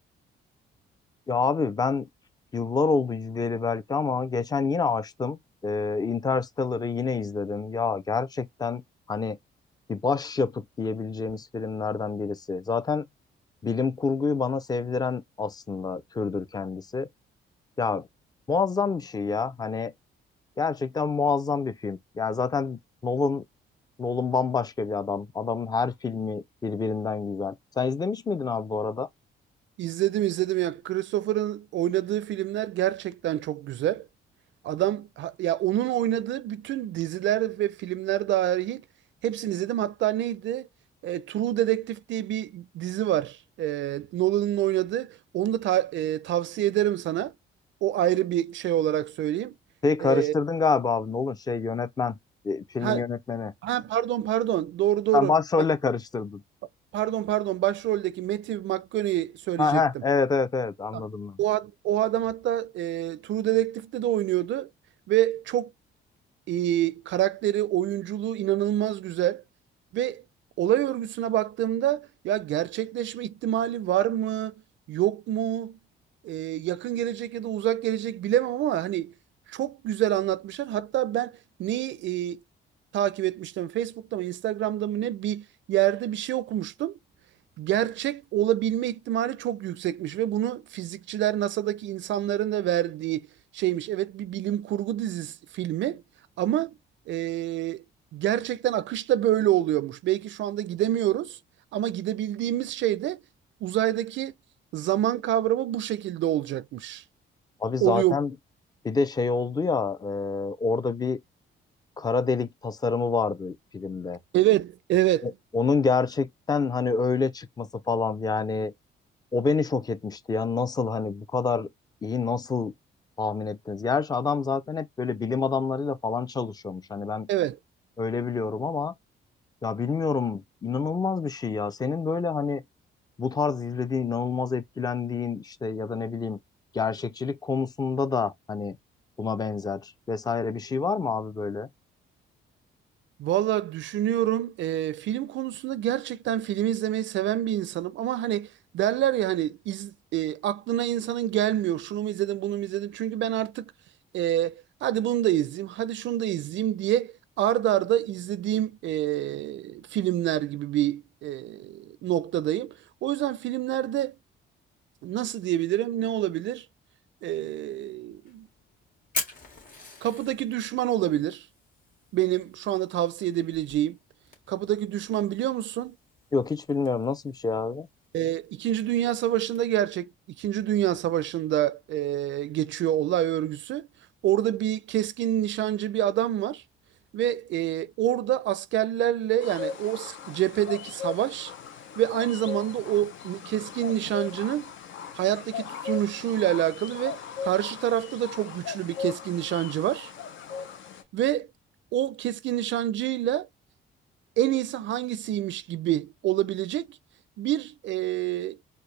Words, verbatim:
Ya abi ben yıllar oldu izleyeli belki ama geçen yine açtım. Ee, Interstellar'ı yine izledim. Ya gerçekten hani bir başyapıt diyebileceğimiz filmlerden birisi. Zaten bilim kurguyu bana sevdiren aslında türdür kendisi. Ya muazzam bir şey ya. Hani gerçekten muazzam bir film. Yani zaten Nolan Nolan bambaşka bir adam. Adamın her filmi birbirinden güzel. Sen izlemiş miydin abi bu arada? İzledim izledim ya. Christopher'ın oynadığı filmler gerçekten çok güzel. Adam ha- ya onun oynadığı bütün diziler ve filmler dahil hepsini izledim. Hatta neydi? E, True Detective diye bir dizi var. E, Nolan'ın oynadığı. Onu da ta- e, tavsiye ederim sana. O ayrı bir şey olarak söyleyeyim. Şey E, karıştırdın galiba abi. Ne olur şey yönetmen. e, Filmin ha, yönetmeni. ha pardon pardon. Doğru Sen doğru. Bak, başrolle karıştırdın. pardon pardon. Başroldeki Matthew McConaughey'i Ha ha söyleyecektim. evet evet evet anladım ben. O, ad- o adam hatta e, True Detective'de de oynuyordu ve çok e, karakteri, oyunculuğu inanılmaz güzel ve olay örgüsüne baktığımda ya gerçekleşme ihtimali var mı, yok mu, E, yakın gelecek ya da uzak gelecek bilemem ama hani çok güzel anlatmışlar. Hatta ben neyi e, takip etmiştim? Facebook'ta mı, Instagram'da mı ne bir yerde bir şey okumuştum, gerçek olabilme ihtimali çok yüksekmiş ve bunu fizikçiler NASA'daki insanların da verdiği şeymiş. Evet, bir bilim kurgu dizisi filmi ama e, gerçekten akış da böyle oluyormuş. Belki şu anda gidemiyoruz ama gidebildiğimiz şey de uzaydaki zaman kavramı bu şekilde olacakmış. Abi Oluyor. zaten bir de şey oldu ya e, orada bir kara delik tasarımı vardı filmde. Evet, evet. O- Onun gerçekten hani öyle çıkması falan yani o beni şok etmişti ya. Nasıl hani bu kadar iyi nasıl tahmin ettiniz? Gerçi adam zaten hep böyle bilim adamlarıyla falan çalışıyormuş. Hani ben Evet. öyle biliyorum ama ya bilmiyorum inanılmaz bir şey ya. Senin böyle hani bu tarz izlediğin, inanılmaz etkilendiğin işte ya da ne bileyim gerçekçilik konusunda da hani buna benzer vesaire bir şey var mı abi böyle? Valla düşünüyorum. Eee, film konusunda gerçekten film izlemeyi seven bir insanım ama hani derler ya hani iz, eee, aklına insanın gelmiyor şunu mu izledim bunu mu izledim, çünkü ben artık eee, hadi bunu da izleyeyim hadi şunu da izleyeyim diye ard arda izlediğim eee, filmler gibi bir eee, noktadayım. O yüzden filmlerde nasıl diyebilirim, ne olabilir? Eee, Kapıdaki Düşman olabilir. Benim şu anda tavsiye edebileceğim. Kapıdaki Düşman, biliyor musun? Yok hiç bilmiyorum nasıl bir şey abi. Ee, İkinci Dünya Savaşı'nda gerçek İkinci Dünya Savaşı'nda e, geçiyor olay örgüsü. Orada bir keskin nişancı bir adam var ve e, orada askerlerle, yani o s- cephedeki savaş ve aynı zamanda o keskin nişancının hayattaki tutunuşuyla alakalı ve karşı tarafta da çok güçlü bir keskin nişancı var ve o keskin nişancıyla en iyisi hangisiymiş gibi olabilecek bir e,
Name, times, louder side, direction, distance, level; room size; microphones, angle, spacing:
voice 1, 1.3-2.1 2.5-8.8 9.1-9.4 9.9-13.0 13.6-17.1 17.8-18.1 18.5-19.9 20.6-23.4 24.0-29.1 49.8-52.2 52.4-53.5 55.1-56.4 59.6-61.4 107.6-108.3 108.8-111.2 112.0-114.2 115.2-118.7 119.3-121.7 122.0-122.7 123.2-127.3 128.0-128.9 129.6-132.6 133.2-136.4 136.7-138.8 139.2-141.7 176.3-177.9, left 4 dB, 20° left, 0.4 m, -27 dB
voice 2, 29.8-34.1 34.6-38.8 39.2-40.7 41.0-47.3 47.8-49.5 50.0-50.3 52.8-53.0 53.6-55.7 56.9-60.0 60.9-61.0 61.4-64.7 65.1-65.7 66.5-69.4 69.9-70.2 70.6-74.5 74.9-75.8 76.2-79.1 79.5-81.3 81.6-82.4 82.9-87.0 87.6-93.3 93.5-96.0 96.4-96.7 97.1-97.8 98.1-101.4 101.7-103.2 103.6-104.3 104.7-107.0 107.8-108.2 114.3-115.3 127.3-127.6 143.2-153.7 154.1-162.7 163.0-164.2 165.0-166.7 167.2-168.5 170.0-171.5 172.1-174.0 174.5-175.9 178.1-180.1 180.4-183.9 184.2-186.6 187.1-191.5 192.0-194.7 195.1-200.1 201.1-201.5 201.9-203.5 204.4-207.0 207.4-208.6, right 13 dB, 70° right, 0.4 m, -27 dB
Fire, 168.1-179.6, left 3 dB, 45° left, 1.9 m, -43 dB
sound 1, 189.4-201.0, left 6 dB, 75° left, 0.6 m, -38 dB
4.4 x 2.1 x 3.1 m
cardioid pair, 90°, 20 cm